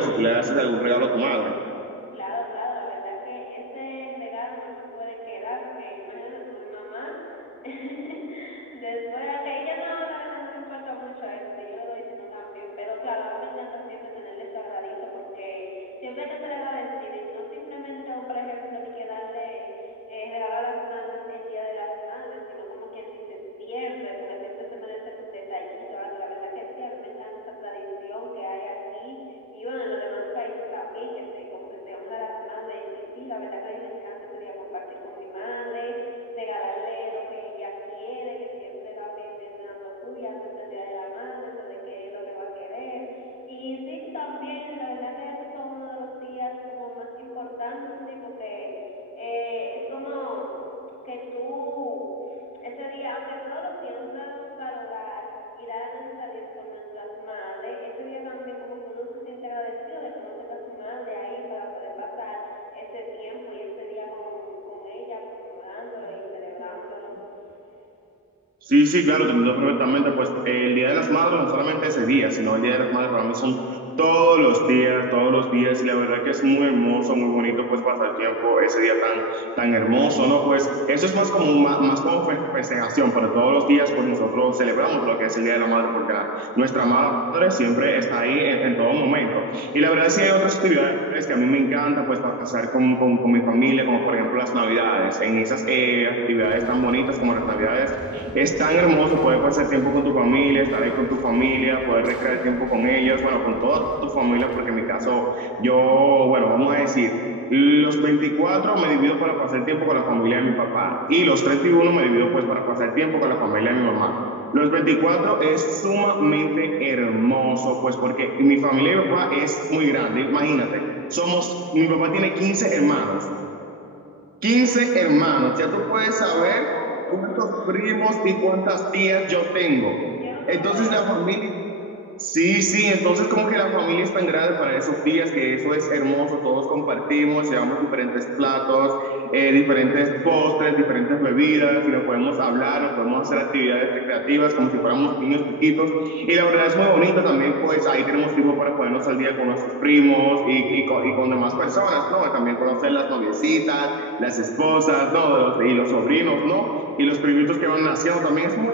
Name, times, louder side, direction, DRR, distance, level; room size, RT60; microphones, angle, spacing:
voice 1, 0.0-1.5 68.7-73.6 74.0-107.1 107.5-114.1 114.5-120.8 121.1-123.2 124.4-126.7 127.1-129.9 130.5-131.5 132.2-156.7 157.0-158.7, right 2 dB, 40° right, 1 dB, 1.8 m, -20 dB
voice 2, 2.1-19.7 20.1-29.2 29.5-43.1 43.4-48.7 49.2-50.5 51.0-52.0 52.6-55.3 55.5-62.4 62.7-67.2 126.0-127.8 130.2-131.2, left 1 dB, 35° left, -2 dB, 7.3 m, -34 dB
sound 1, 96.4-104.6, equal, 5° right, 3.3 m, -41 dB
25.0 x 23.5 x 7.4 m, 3.0 s
head